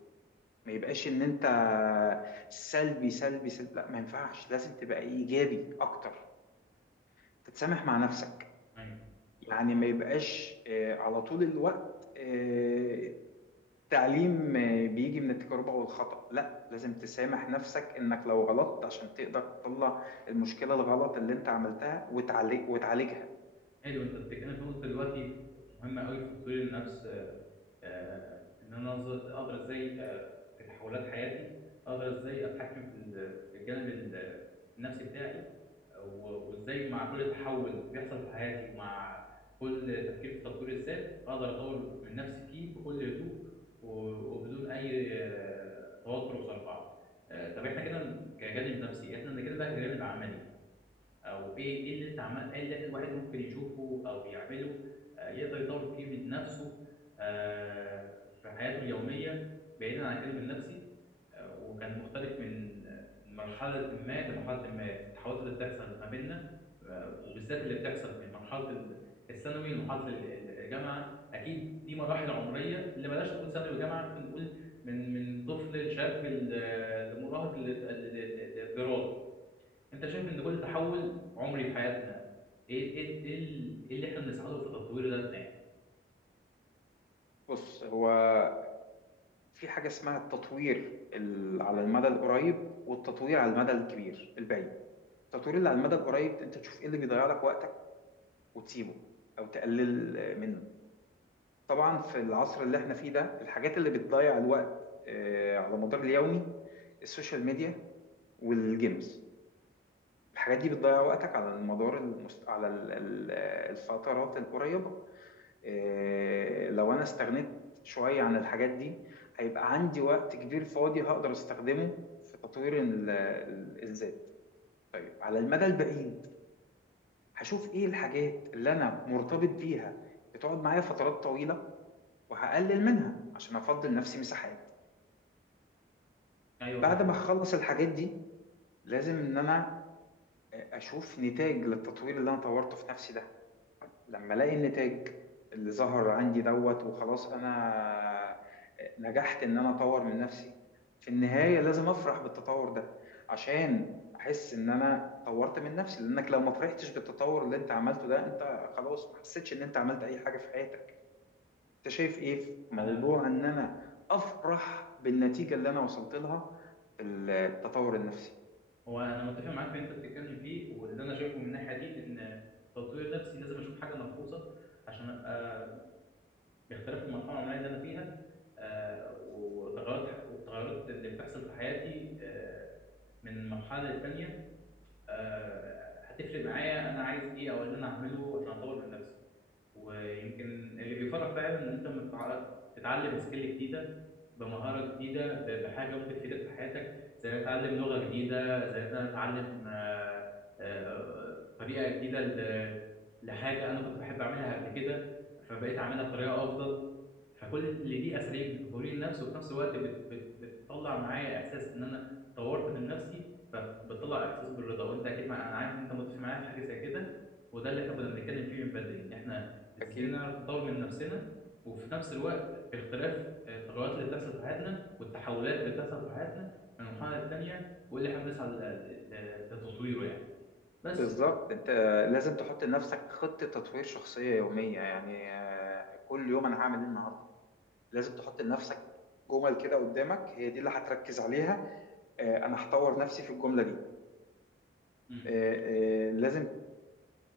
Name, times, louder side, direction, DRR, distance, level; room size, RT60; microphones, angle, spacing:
voice 1, 0.7-6.2 7.6-8.3 9.4-11.8 12.2-13.1 13.9-23.3 87.5-88.6 89.6-92.6 92.9-94.7 95.3-97.7 98.5-99.0 99.4-100.6 101.7-104.7 105.0-106.5 107.0-107.8 108.4-109.1 110.3-114.9 115.2-115.3 115.6-117.5 117.9-122.0 122.4-124.1 124.9-126.2 127.4-129.9 130.3-131.6 132.3-134.6 136.8-138.1 138.9-139.7 140.5-143.3 144.1-145.0 145.5-148.4 148.8-150.5 151.1-153.9 154.2-160.8 161.8-162.5 162.7-166.5 167.0-168.3 219.8-220.1 230.9-237.1 237.9-238.8 239.3-241.6 242.2-243.8 245.2-246.5, left 3 dB, 50° left, 11 dB, 0.3 m, -32 dB
voice 2, 23.8-25.3 25.8-27.3 27.8-30.3 30.7-31.5 31.8-34.4 34.8-35.4 35.9-39.2 39.6-43.3 43.8-46.8 47.3-50.4 51.2-54.8 55.2-56.7 57.2-58.1 58.4-59.4 59.8-60.8 61.3-63.0 63.2-66.4 66.8-68.9 69.3-79.1 79.9-82.2 82.7-85.5 136.6-137.0 162.8-163.0 168.9-172.4 172.7-174.4 174.9-175.8 176.7-178.1 178.6-182.7 183.2-184.3 185.1-189.0 189.7-192.5 192.8-193.9 194.4-200.2 200.6-202.7 203.2-205.0 205.4-206.8 207.4-212.1 212.4-213.3 213.5-217.0 217.5-219.4 219.8-221.2 221.6-226.4 226.8-227.6 227.9-230.2 230.8-231.0 245.1-245.3, left 1 dB, 10° left, -5 dB, 1.4 m, -38 dB
7.8 x 3.5 x 4.4 m, 1.2 s
head